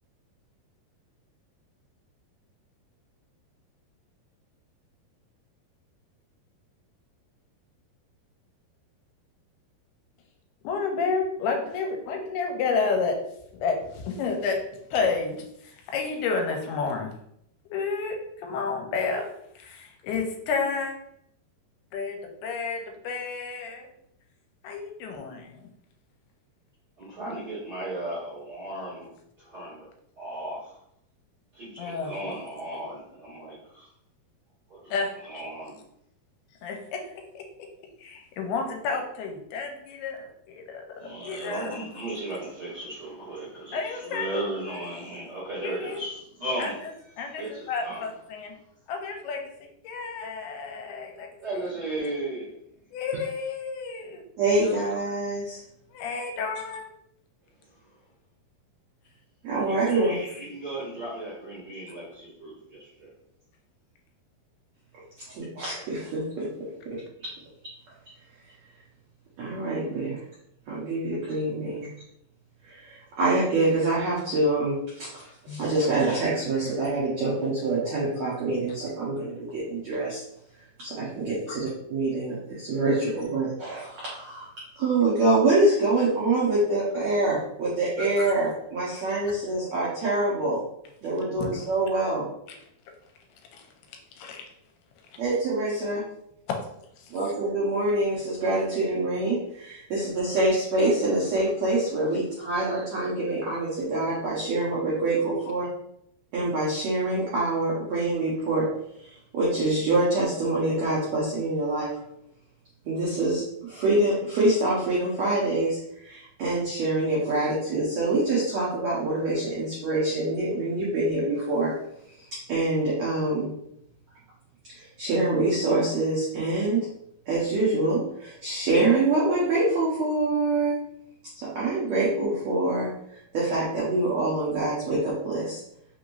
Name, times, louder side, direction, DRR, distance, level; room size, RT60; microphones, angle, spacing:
voice 1, 10.6-13.2 13.5-14.6 14.9-17.1 17.7-19.3 19.6-21.0 21.9-23.9 24.6-25.6 31.8-32.1 34.9-35.4 36.6-37.0 37.4-37.7 38.0-41.8 43.7-44.4 45.6-46.0 46.6-46.9 47.2-48.5 48.9-51.6 52.9-54.2 55.9-56.9 59.8-59.9 75.5-75.6 88.0-88.3 88.9-89.0 91.4-91.5 93.5-93.6 94.2-94.4 97.0-97.3 99.9-100.0, left 4 dB, 85° left, 2 dB, 2.6 m, -31 dB
voice 2, 27.0-29.1 29.4-29.9 30.1-30.8 31.5-33.9 34.7-34.9 35.2-35.8 40.9-46.7 47.4-48.0 51.4-52.5 59.7-63.1, right 1 dB, 45° right, -10 dB, 1.4 m, -35 dB
voice 3, 54.4-55.6 59.4-60.2 65.3-66.5 69.4-70.2 70.7-71.9 72.6-80.2 80.8-84.5 84.8-90.6 91.0-92.3 95.2-96.0 97.1-105.7 106.3-108.7 109.0-111.9 112.8-121.7 122.5-123.5 124.7-126.8 127.3-130.7 131.3-135.6, right 2 dB, 80° right, -6 dB, 1.5 m, -25 dB
5.6 x 3.0 x 2.6 m, 0.74 s
omnidirectional pair, 4.5 m